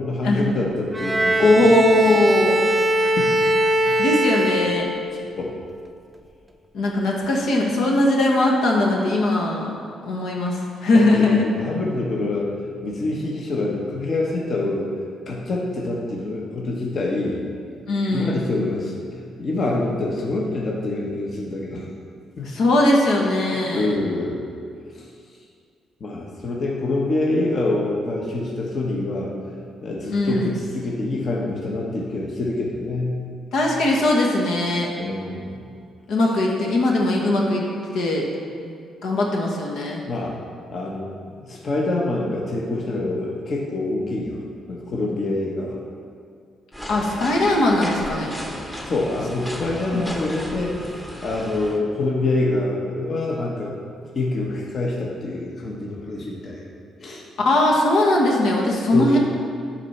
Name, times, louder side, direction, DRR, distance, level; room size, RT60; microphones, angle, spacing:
voice 1, 0.0-1.7 2.0-2.2 3.2-3.4 3.9-4.0 5.1-5.6 7.2-7.4 10.9-12.5 12.8-14.9 15.3-17.4 18.1-21.9 22.4-22.6 23.7-24.5 24.9-25.1 26.0-29.3 29.8-33.3 35.0-35.7 36.2-36.3 40.1-40.4 40.7-41.1 41.4-44.4 44.7-45.8 48.9-50.9 51.2-53.7 54.1-56.6 57.0-57.3 58.9-59.2, left 2 dB, 45° left, -2 dB, 1.1 m, -26 dB
Bowed string instrument, 0.9-5.4, equal, 10° right, 0.5 m, -21 dB
voice 2, 1.4-2.6 4.0-4.9 6.7-9.7 10.0-11.5 17.9-18.3 22.5-23.9 30.1-30.5 33.5-34.9 36.1-37.6 37.9-38.2 38.6-38.7 39.0-40.0 46.9-48.3 49.9-50.0 57.4-59.2, left 2 dB, 80° left, -2 dB, 1.3 m, -19 dB
sound 1, 46.7-51.8, equal, 15° left, 1.0 m, -34 dB
9.1 x 4.2 x 5.8 m, 2.2 s
cardioid pair, 90°, 0 cm